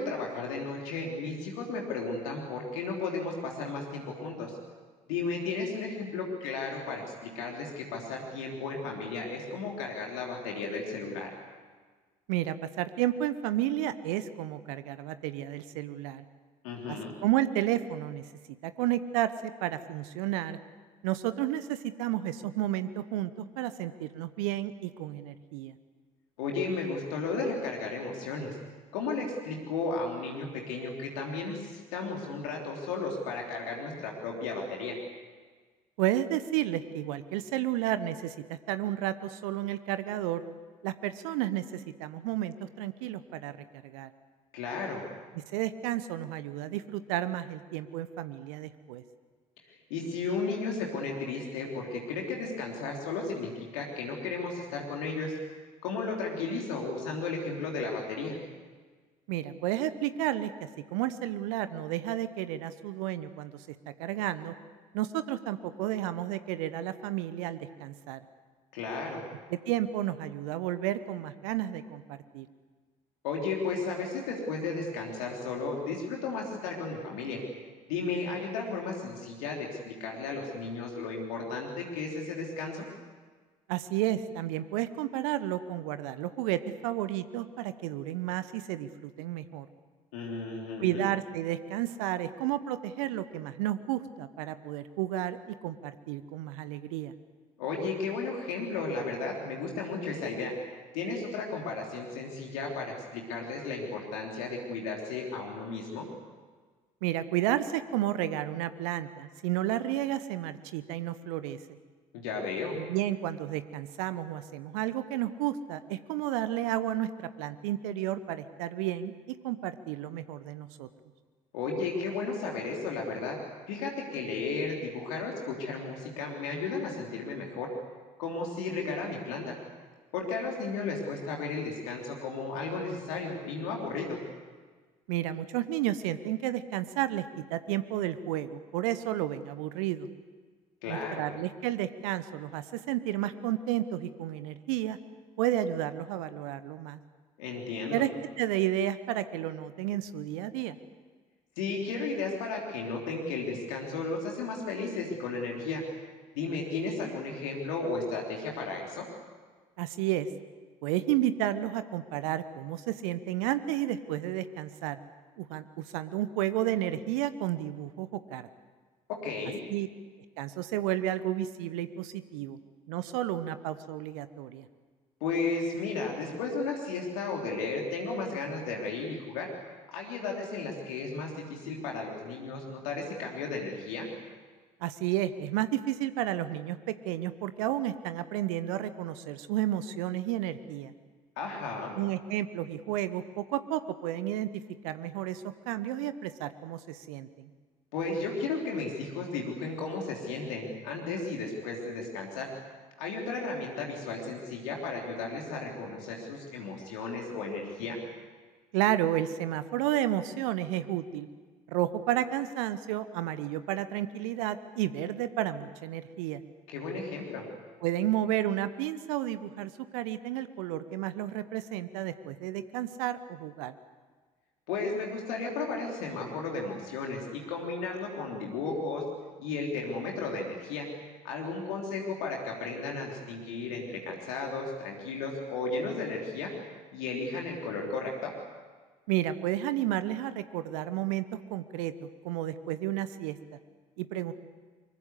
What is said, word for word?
Trabajar de noche, mis hijos me preguntan por qué no podemos pasar más tiempo juntos. Dime, ¿tienes un ejemplo claro para explicarles que pasar tiempo en familia es como cargar la batería del celular? Mira, pasar tiempo en familia es como cargar batería del celular. Así Ujú. como el teléfono necesita conectarse para funcionar, nosotros necesitamos esos momentos juntos para sentirnos bien y con energía. Oye, me gustó lo de recargar emociones. ¿Cómo le explico a un niño pequeño que también necesitamos un rato solos para cargar nuestra propia batería? Puedes decirles que igual que el celular necesita estar un rato solo en el cargador, las personas necesitamos momentos tranquilos para recargar. Claro. Ese descanso nos ayuda a disfrutar más el tiempo en familia después. ¿Y si un niño se pone triste porque cree que descansar solo significa que no queremos estar con ellos? ¿Cómo lo tranquilizo usando el ejemplo de la batería? Mira, puedes explicarles que así como el celular no deja de querer a su dueño cuando se está cargando, nosotros tampoco dejamos de querer a la familia al descansar. Claro. Este tiempo nos ayuda a volver con más ganas de compartir. Oye, pues a veces después de descansar solo, disfruto más estar con mi familia. Dime, ¿hay otra forma sencilla de explicarle a los niños lo importante que es ese descanso? Así es, también puedes compararlo con guardar los juguetes favoritos para que duren más y se disfruten mejor. Cuidarse y Mm, descansar es como proteger lo que más nos gusta para poder jugar y compartir con más alegría. Oye, qué buen ejemplo, la verdad, me gusta mucho esa idea. ¿Tienes otra comparación sencilla para explicarles la importancia de cuidarse a uno mismo? Mira, cuidarse es como regar una planta. Si no la riega, se marchita y no florece. Ya veo. También cuando descansamos o hacemos algo que nos gusta, es como darle agua a nuestra planta interior para estar bien y compartir lo mejor de nosotros. Oye, qué bueno saber eso, la verdad. Fíjate que leer, dibujar o escuchar música me ayudan a sentirme mejor, como si regara mi planta. Porque a los niños les cuesta ver el descanso como algo necesario y no aburrido. Mira, muchos niños sienten que descansar les quita tiempo del juego, por eso lo ven aburrido. Claro. Mostrarles que el descanso los hace sentir más contentos y con energía puede ayudarlos a valorarlo más. Entiendo. ¿Quieres que te dé ideas para que lo noten en su día a día? Sí, quiero ideas para que noten que el descanso los hace más felices y con energía. Dime, ¿tienes algún ejemplo o estrategia para eso? Así es, puedes invitarlos a comparar cómo se sienten antes y después de descansar, ujan- usando un juego de energía con dibujos o cartas. Ok. Así, el descanso se vuelve algo visible y positivo, no solo una pausa obligatoria. Pues mira, después de una siesta o de leer, tengo más ganas de reír y jugar. ¿Hay edades en las que es más difícil para los niños notar ese cambio de energía? Así es, es más difícil para los niños pequeños porque aún están aprendiendo a reconocer sus emociones y energía. Ajá. Con ejemplos y juegos, poco a poco pueden identificar mejor esos cambios y expresar cómo se sienten. Pues yo quiero que mis hijos dibujen cómo se sienten antes y después de descansar. ¿Hay otra herramienta visual sencilla para ayudarles a reconocer sus emociones o energía? Claro, el semáforo de emociones es útil. Rojo para cansancio, amarillo para tranquilidad y verde para mucha energía. Qué buen ejemplo. Pueden mover una pinza o dibujar su carita en el color que más los representa después de descansar o jugar. Pues me gustaría probar el semáforo de emociones y combinarlo con dibujos y el termómetro de energía. ¿Algún consejo para que aprendan a distinguir entre cansados, tranquilos o llenos de energía y elijan el color correcto? Mira, puedes animarles a recordar momentos concretos, como después de una siesta, y preguntar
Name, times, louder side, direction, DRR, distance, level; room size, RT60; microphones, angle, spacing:
voice 1, 0.0-4.6 5.1-11.3 16.6-17.1 26.4-28.6 28.9-35.0 44.5-45.1 49.7-55.4 55.8-58.4 68.7-69.3 73.2-77.4 77.9-82.8 90.1-91.0 97.6-100.5 100.9-106.0 112.1-112.8 121.5-123.4 123.7-127.7 128.2-129.6 130.1-134.2 140.8-141.3 147.4-148.0 151.6-155.8 156.3-159.0 169.2-169.6 175.2-179.5 179.9-184.1 191.4-191.9 197.9-202.5 203.0-208.0 216.7-217.4 224.7-229.0 229.4-230.9 231.2-236.5 236.9-238.3, left 4 dB, 70° left, 0 dB, 3.3 m, -34 dB
voice 2, 12.3-16.2 16.9-18.2 18.6-20.6 21.0-25.7 36.0-40.4 40.8-43.5 43.8-44.1 45.5-49.0 59.3-60.5 60.9-63.7 64.0-64.5 64.9-68.2 69.5-72.5 83.7-89.7 90.8-97.1 107.0-111.8 112.8-119.1 119.4-120.9 135.1-137.2 137.5-140.1 140.9-145.0 145.4-147.0 147.9-148.1 148.4-150.8 159.8-160.3 160.8-165.0 165.4-168.5 169.7-169.9 170.4-172.6 172.9-174.7 184.8-186.8 187.0-190.9 192.0-194.5 194.8-197.5 208.7-211.3 211.7-216.4 217.8-223.7 239.1-241.2 241.5-241.9 242.2-243.6 244.0-244.3, right 13 dB, 70° right, 13 dB, 1.0 m, -32 dB
24.5 x 23.0 x 8.3 m, 1.4 s
figure-of-eight pair, 50°, 18 cm